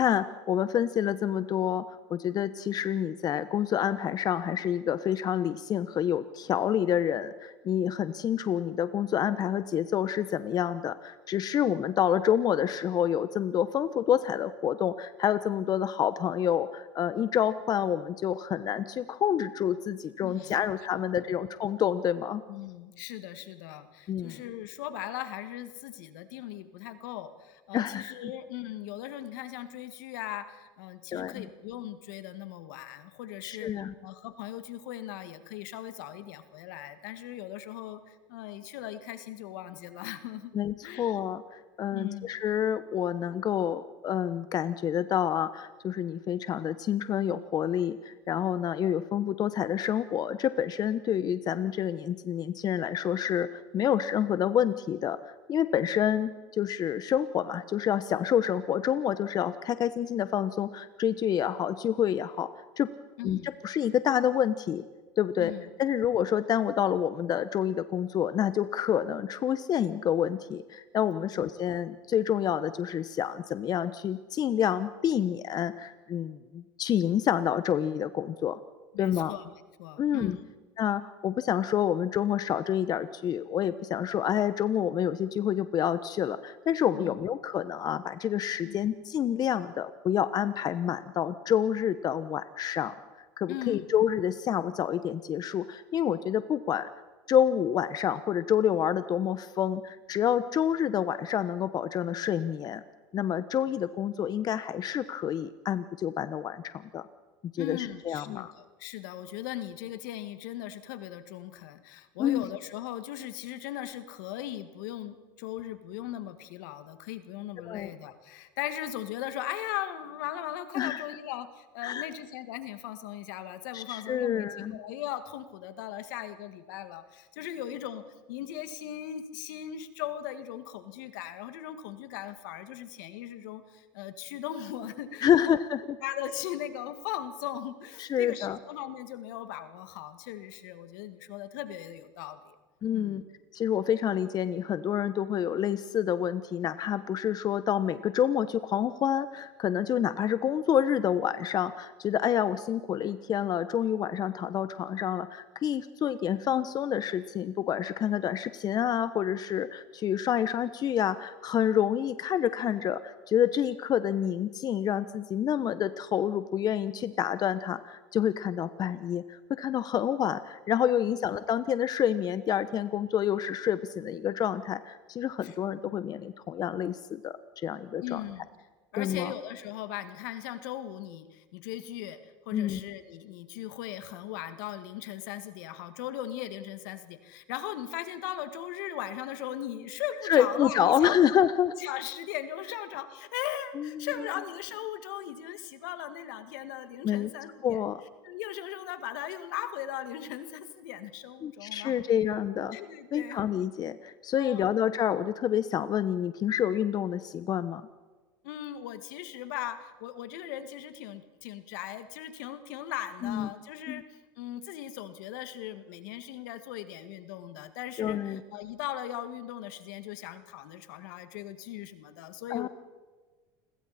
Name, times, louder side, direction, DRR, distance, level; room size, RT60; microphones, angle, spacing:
voice 1, 0.0-22.4 24.1-24.4 27.7-28.1 31.1-31.5 33.4-33.9 40.5-62.5 62.8-62.9 63.2-63.4 63.6-64.8 65.2-65.5 65.8-78.6 79.0-79.3 80.0-80.4 80.8-92.9 93.4-96.9 97.3-102.8 103.1-107.1 107.5-108.5 112.2-112.5 117.7-117.9 120.8-121.0 121.8-122.1 123.7-124.8 135.2-135.8 138.0-138.6 142.8-143.2 143.5-177.4 177.6-178.2 179.0-179.3 182.5-182.8 190.2-191.7 193.8-194.1 197.0-197.3 197.6-198.0 201.4-202.8 203.1-207.8 213.2-213.5 213.9-214.0 218.0-218.4 222.5-222.7, left 10 dB, 40° left, 13 dB, 1.0 m, -28 dB
voice 2, 20.2-21.3 22.5-33.7 34.0-40.5 40.8-41.2 41.9-42.3 63.2-63.5 65.4-65.7 71.4-71.5 78.9-79.5 79.8-80.4 86.9-87.1 88.6-88.8 93.5-93.9 107.6-128.0 128.3-135.5 136.0-142.6 142.9-143.2 175.4-175.6 178.0-178.4 178.9-191.2 191.8-197.8 198.2-202.0 202.7-203.4 204.4-204.8 208.4-222.7, left 12 dB, 80° left, 10 dB, 2.0 m, -38 dB
29.0 x 22.0 x 4.3 m, 1.3 s
supercardioid pair, 105°, 10 cm